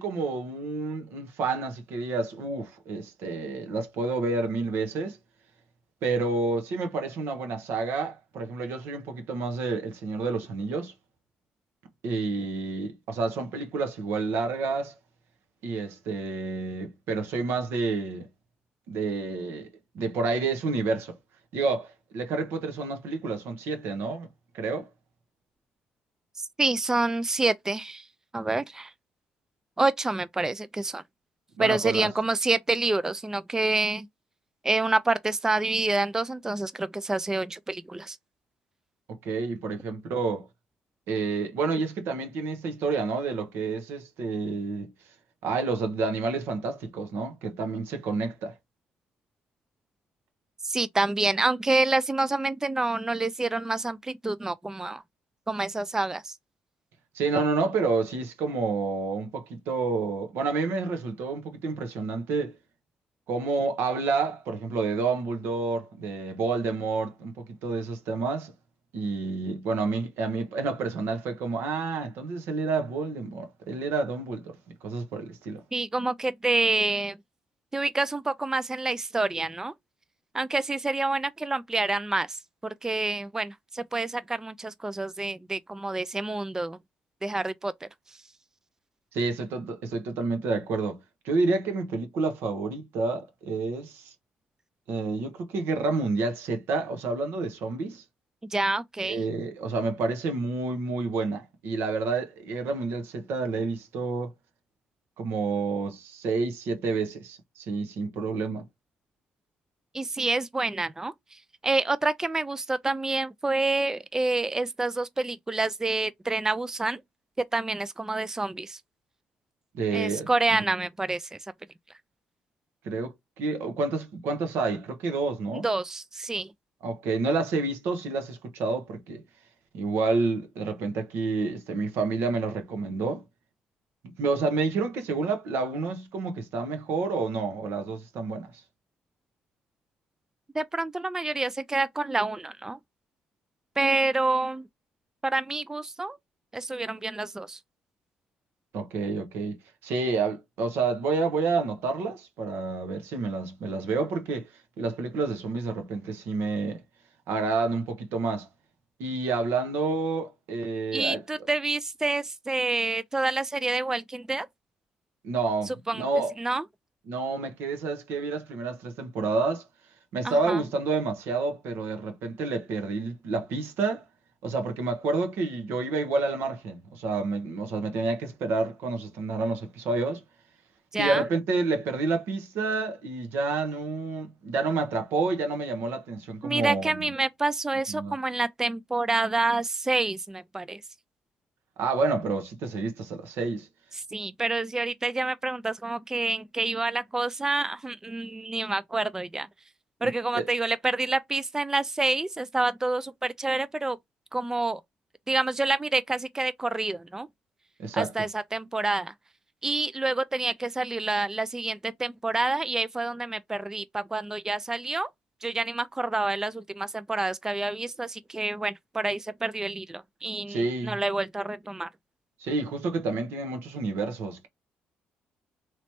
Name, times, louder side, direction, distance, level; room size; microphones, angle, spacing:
voice 1, 0.0-5.2 6.0-10.9 12.0-14.9 15.6-18.3 18.9-19.7 19.9-21.1 21.5-24.3 24.5-24.9 31.6-32.1 39.1-40.5 41.1-44.9 45.4-48.5 57.1-62.6 63.3-68.5 68.9-74.6 74.8-75.6 89.1-91.0 91.2-94.1 94.9-98.0 99.0-104.3 105.2-108.7 119.7-120.3 122.8-125.7 126.8-129.2 129.7-133.2 134.0-138.5 148.7-149.6 149.8-154.5 154.8-156.8 157.3-158.5 159.0-161.2 165.2-166.3 167.1-169.6 170.1-174.0 174.4-180.2 181.0-187.1 187.9-188.1 191.8-193.7 200.0-200.5 207.8-208.3 220.5-221.0 222.4-224.5, right 3 dB, 75° right, 0.9 m, -29 dB
voice 2, 26.4-28.1 28.3-28.9 29.8-31.0 31.6-34.1 34.6-38.2 50.6-55.0 55.5-56.4 75.7-77.2 77.7-79.7 80.3-86.8 87.2-87.9 98.5-99.3 109.9-117.0 117.4-118.8 119.9-121.3 125.6-126.5 140.5-142.8 143.8-144.7 145.2-146.2 146.5-147.6 160.9-164.5 165.7-166.1 166.4-166.6 170.2-170.6 180.9-181.2 186.4-190.8 193.9-199.5 200.0-204.0 204.3-204.8 205.3-207.3 207.9-209.1 209.6-215.1 215.4-221.9, right 2 dB, 15° right, 0.3 m, -28 dB
3.1 x 3.0 x 2.9 m
supercardioid pair, 70°, 4 cm